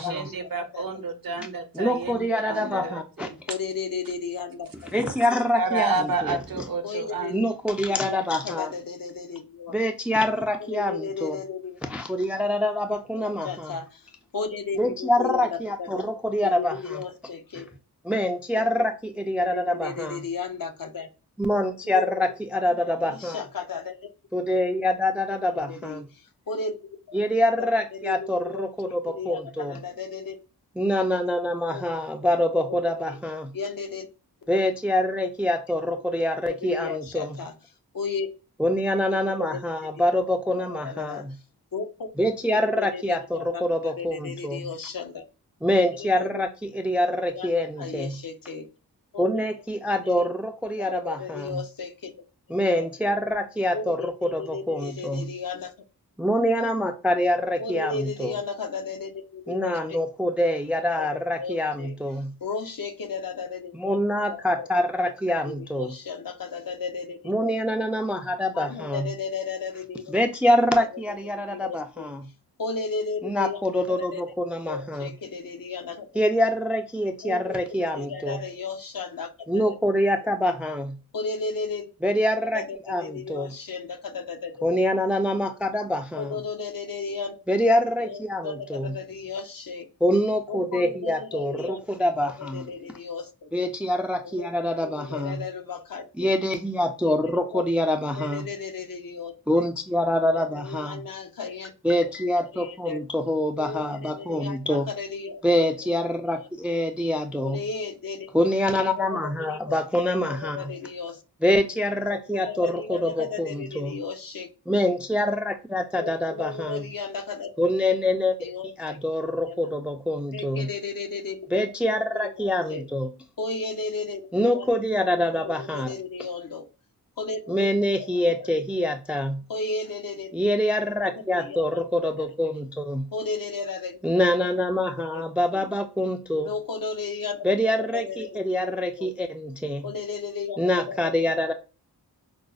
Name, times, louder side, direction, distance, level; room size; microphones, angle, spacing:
voice 1, 0.0-3.4 5.0-5.1 5.5-7.4, right 3 dB, 60° right, 0.7 m, -30 dB
voice 2, 1.8-3.3 4.9-6.4 7.3-8.7 9.7-11.4 11.9-13.7 14.8-17.0 18.0-20.2 21.4-23.4 24.3-26.1 27.1-29.8 30.8-33.5 34.5-37.4 38.6-41.4 42.2-44.7 45.6-48.2 49.2-51.6 52.5-55.3 56.2-58.3 59.5-62.3 63.7-65.9 67.3-69.1 70.1-72.2 73.2-75.1 76.2-78.4 79.5-81.0 82.0-82.6 82.9-83.5 84.6-86.4 87.5-88.9 90.0-92.6 93.5-95.4 96.2-98.5 99.5-101.0 101.8-104.9 105.4-107.6 108.3-110.7 111.4-114.0 114.7-116.8 117.6-118.4 118.8-120.7 121.5-123.1 124.3-125.9 127.5-129.5 130.3-133.1 134.0-136.5 137.4-139.9 140.6-141.5, left 1 dB, 5° right, 0.3 m, -25 dB
voice 3, 2.5-2.9 3.5-4.9 6.8-7.3 8.0-9.7 10.6-11.8 13.1-16.0 16.4-17.7 18.3-18.7 19.4-21.1 21.8-22.1 22.7-24.0 25.3-26.7 27.1-27.2 27.6-30.4 31.7-31.8 32.7-33.2 33.5-34.1 35.2-35.3 36.2-37.5 37.9-38.3 39.1-39.6 40.0-40.1 40.6-41.3 41.7-42.1 42.5-45.3 46.0-46.4 47.3-48.7 49.1-49.4 50.0-50.3 50.8-52.1 52.7-53.2 53.7-55.7 57.6-60.0 61.0-62.0 62.4-64.0 64.6-64.7 65.0-65.1 65.4-67.5 68.5-70.2 70.8-72.1 72.6-74.2 74.6-76.1 77.2-79.8 81.1-81.9 82.5-84.5 86.2-87.4 88.0-89.9 90.5-91.8 92.2-93.5 94.2-96.3 97.0-97.1 97.5-97.6 98.0-99.7 100.3-101.7 102.0-103.0 103.5-105.7 106.3-106.8 107.4-108.3 109.0-109.8 110.3-111.2 112.1-114.5 116.0-117.5 118.4-119.0 119.5-119.7 120.3-121.7 122.1-122.8 123.4-124.7 125.4-126.7 127.2-127.7 128.0-128.1 128.4-128.5 128.8-128.9 129.5-130.3 131.0-132.5 133.1-134.0 134.8-135.2 135.5-135.6 136.3-138.4 139.0-139.1 139.8-141.1, left 4 dB, 60° left, 0.7 m, -34 dB
5.0 x 2.0 x 2.3 m
wide cardioid pair, 90°, 39 cm